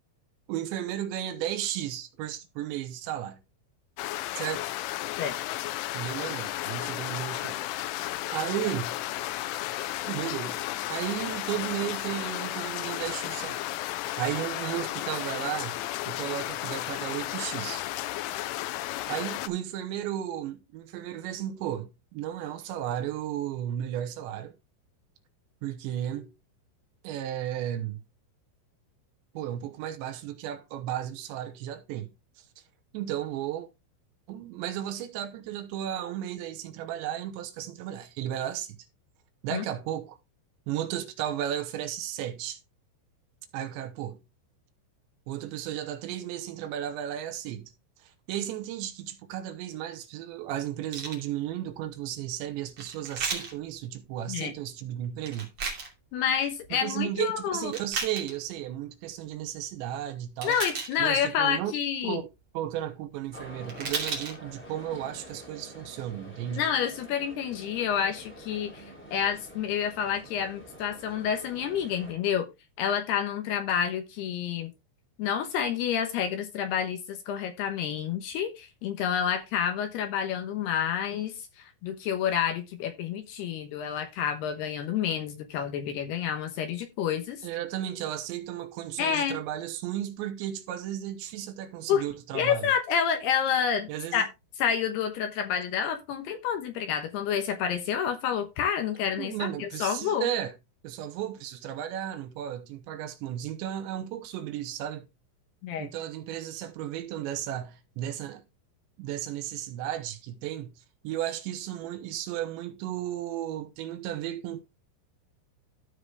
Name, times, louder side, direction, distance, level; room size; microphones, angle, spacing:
voice 1, 0.5-3.4 4.4-4.7 5.9-7.8 8.3-9.0 10.0-10.6 10.9-13.6 14.2-15.7 16.1-17.8 19.1-24.5 25.6-26.3 27.0-28.0 29.3-32.1 32.4-32.5 32.9-33.7 34.3-38.8 39.4-40.2 40.7-42.6 43.5-44.2 45.3-47.7 48.0-55.5 56.7-60.6 61.0-61.7 62.0-62.2 62.5-66.6 87.4-92.7 93.9-94.3 99.2-100.5 100.8-105.1 105.8-108.4 109.0-114.6, right 11 dB, 75° right, 3.1 m, -34 dB
sound 1, 4.0-19.5, left 15 dB, 90° left, 3.1 m, -33 dB
sound 2, 50.9-51.2 52.8-53.5 55.2-55.9 56.4-56.8 57.6-58.4 60.4-61.3 63.4-63.5 63.7-64.4 64.9-65.0, right 4 dB, 40° right, 2.7 m, -34 dB
voice 2, 56.1-57.7 60.4-62.2 66.5-68.8 69.1-72.5 72.8-74.7 75.2-87.5 89.0-89.4 91.9-92.0 92.3-94.3 94.6-100.3 105.6-105.9, left 8 dB, 70° left, 2.8 m, -29 dB
sound 3, 63.3-72.1, right 1 dB, 5° left, 2.0 m, -47 dB
14.5 x 4.9 x 3.4 m
omnidirectional pair, 5.5 m